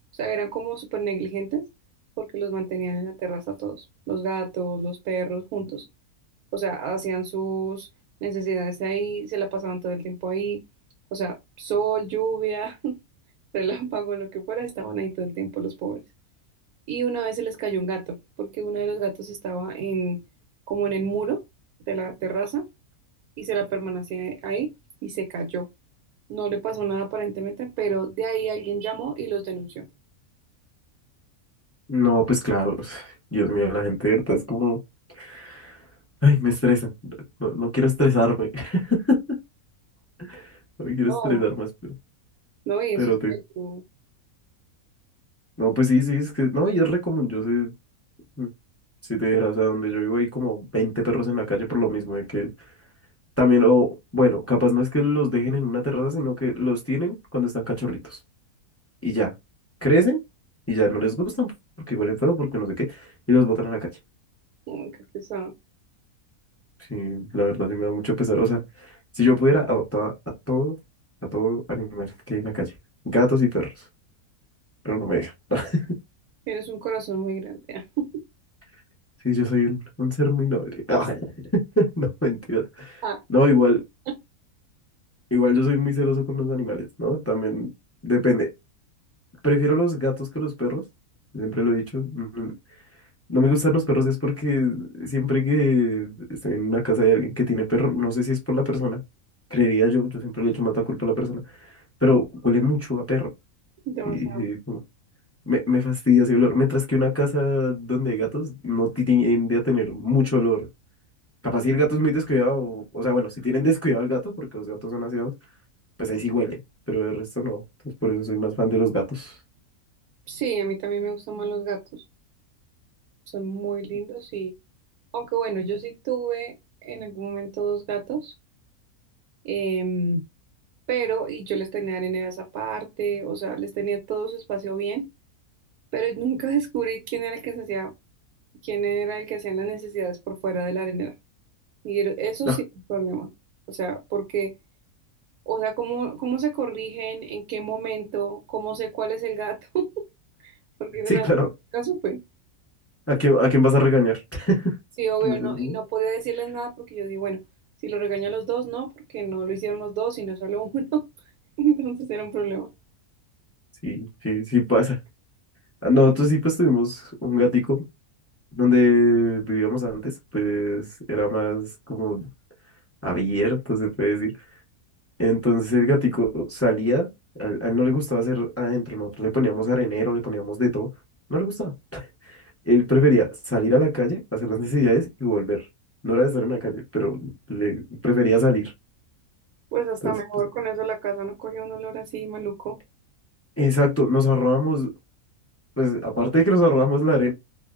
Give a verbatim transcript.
O sea, eran como súper negligentes porque los mantenían en la terraza todos, los gatos, los perros juntos. O sea, hacían sus necesidades ahí, se la pasaban todo el tiempo ahí. O sea, sol, lluvia, relámpago, lo que fuera, estaban ahí todo el tiempo los pobres. Y una vez se les cayó un gato, porque uno de los gatos estaba en, como en el muro de la terraza y se la permanecía ahí y se cayó. No le pasó nada aparentemente, pero de ahí alguien llamó y los denunció. No, pues claro, Dios mío, la gente ahorita es como, ay, me estresa, no, no quiero estresarme, no me quiero No, estresar más, pero, no, y eso pero te, que tú- no, pues sí, sí, es que, no, y es re común, yo sé, mm, si te dijera, o sea, donde yo vivo hay como veinte perros en la calle por lo mismo, de que también, o, bueno, capaz no es que los dejen en una terraza, sino que los tienen cuando están cachorritos, y ya, crecen, y ya no les gustan, porque huelen feo, porque no sé qué, y los botan a la calle. mm, qué pesado. Sí, la verdad sí me da mucho pesar. O sea, si yo pudiera adoptar a todo, a todo animal que hay en la calle, gatos y perros, pero no me deja. Tienes un corazón muy grande. Sí, yo soy un, un ser muy noble. Ay, no, mentira. Ah, No, igual, igual yo soy muy celoso con los animales, ¿no? También depende. Prefiero los gatos que los perros, siempre lo he dicho. Ujú. No me gustan los perros es porque siempre que estoy en una casa de alguien que tiene perro, no sé si es por la persona, creería yo, yo siempre le echo más la culpa a la persona, pero huele mucho a perro. demasiado. Y eh, como, me, me fastidia ese olor. Mientras que una casa donde hay gatos no tiende a tener mucho olor. Capaz si el gato es muy descuidado, o, o sea, bueno, si tienen descuidado el gato, porque los gatos son aseados, pues ahí sí huele, pero el resto no. Entonces por eso soy más fan de los gatos. Sí, a mí también me gustan más los gatos. Son muy lindos y, aunque bueno, yo sí tuve en algún momento dos gatos, em, pero y yo les tenía areneras aparte, o sea, les tenía todo su espacio bien, pero nunca descubrí quién era el que se hacía, quién era el que hacía las necesidades por fuera de la arenera. Y era- eso sí es un problema. O sea, porque, o sea, cómo, cómo se corrigen, en qué momento, cómo sé cuál es el gato, porque en Sí, el claro. caso, pues. ¿A quién, a quién vas a regañar? Sí, obvio, no, y no podía decirles nada porque yo digo, bueno, si lo regaño a los dos, no, porque no lo hicieron los dos, sino solo uno, entonces era un problema. Sí, sí, sí pasa. Ah, nosotros sí pues tuvimos un gatico donde vivíamos antes, pues era más como abierto, se puede decir. Entonces el gatico salía, a, a él no le gustaba hacer adentro, nosotros le poníamos arenero, le poníamos de todo, no le gustaba. Él prefería salir a la calle, hacer las necesidades y volver. No era de estar en la calle, pero le prefería salir. Pues hasta Entonces, pues, mejor con eso la casa no cogía un olor así maluco. exacto, nos ahorrábamos, pues aparte de que nos ahorrábamos la arena,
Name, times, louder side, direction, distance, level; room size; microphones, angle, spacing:
voice 1, 0.1-1.6 2.2-5.8 6.5-7.9 8.2-10.6 11.1-13.0 13.5-16.0 16.9-20.2 20.7-21.4 21.9-22.6 23.4-24.7 25.0-25.7 26.3-29.9 41.1-41.4 42.7-43.8 64.7-65.5 76.5-78.1 83.0-83.2 84.1-84.2 103.9-104.5 120.3-122.0 123.3-124.5 125.1-126.5 126.8-128.3 129.4-130.2 130.9-135.1 135.9-137.9 138.6-141.1 141.8-142.6 142.9-143.3 143.7-144.5 145.5-150.0 150.4-150.5 150.8-151.3 151.7-152.2 155.0-157.4 157.8-161.1 161.6-162.7 189.7-192.8, right 6 dB, 80° right, 1.1 m, -28 dB
voice 2, 31.9-34.8 35.2-35.8 36.2-36.9 37.4-39.4 40.2-40.5 40.8-41.9 43.0-43.3 45.6-47.7 48.4-48.5 49.1-52.5 53.4-58.2 59.0-59.3 59.8-60.2 60.7-61.5 61.9-63.8 66.9-68.9 69.1-70.1 70.5-70.8 71.3-72.7 73.0-73.7 74.8-75.9 79.2-81.2 81.5-83.0 83.3-83.8 85.3-87.7 88.0-88.5 89.4-90.8 91.3-92.5 93.3-96.1 96.4-99.0 99.5-101.4 102.0-103.3 104.1-104.8 105.5-110.7 111.4-115.3 116.0-116.6 116.9-117.6 118.0-119.3 142.5-142.6 151.1-151.5 153.1-154.7 155.2-155.8 163.8-165.0 165.8-167.8 168.5-172.3 173.0-174.3 175.2-177.1 177.4-180.9 181.3-182.1 182.7-185.7 186.0-188.7 190.0-190.1 193.6-194.9 195.8-197.3, left 1 dB, 20° left, 0.3 m, -22 dB
2.6 x 2.0 x 2.3 m
omnidirectional pair, 1.6 m